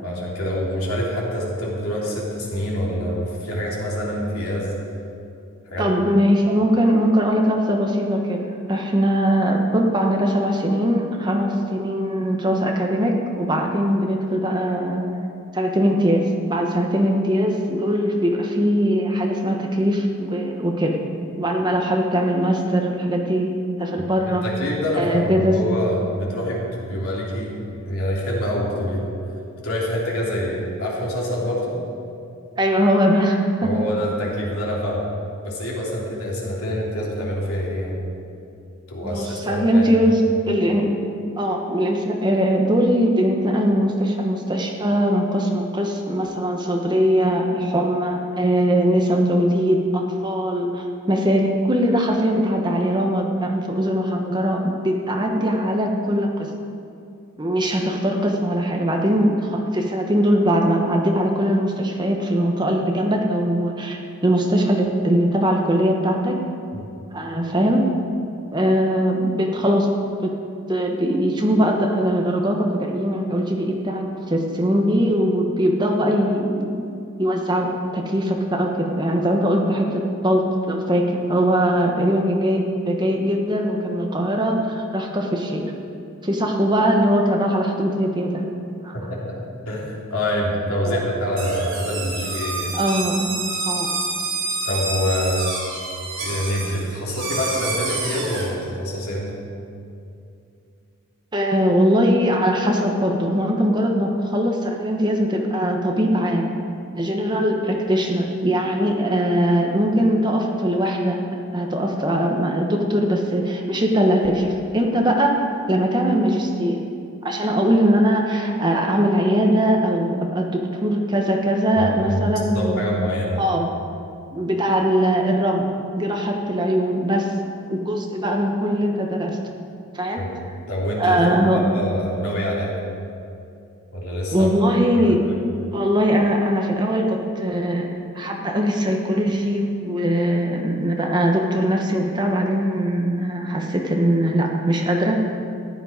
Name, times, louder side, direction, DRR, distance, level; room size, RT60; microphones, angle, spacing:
voice 1, 0.0-4.7 5.7-5.9 24.0-29.0 29.6-31.8 33.6-35.1 35.4-38.0 38.9-40.0 66.7-66.8 88.9-89.4 89.6-92.7 94.6-95.4 96.2-99.4 121.7-123.3 130.2-130.3 130.7-132.8 133.9-134.5 135.3-135.4, equal, 85° left, -4 dB, 3.1 m, -26 dB
voice 2, 5.8-8.4 8.7-15.1 15.5-21.0 21.4-23.5 23.8-24.4 25.0-25.6 32.6-33.7 39.0-40.9 41.4-56.5 57.4-66.4 67.1-67.9 68.5-69.9 70.2-70.3 70.7-76.9 77.2-85.6 86.2-88.4 88.8-88.9 90.8-91.0 92.7-93.3 93.6-93.9 101.3-106.5 107.0-116.8 117.2-122.8 123.4-123.7 124.3-125.7 125.9-127.3 127.7-129.4 129.9-130.2 131.0-131.6 134.3-135.2 135.7-137.9 138.1-145.2, equal, 20° right, 1 dB, 1.1 m, -21 dB
sound 1, 91.3-98.4, right 3 dB, 55° right, 3.6 m, -28 dB
14.0 x 9.9 x 5.1 m, 2.6 s
head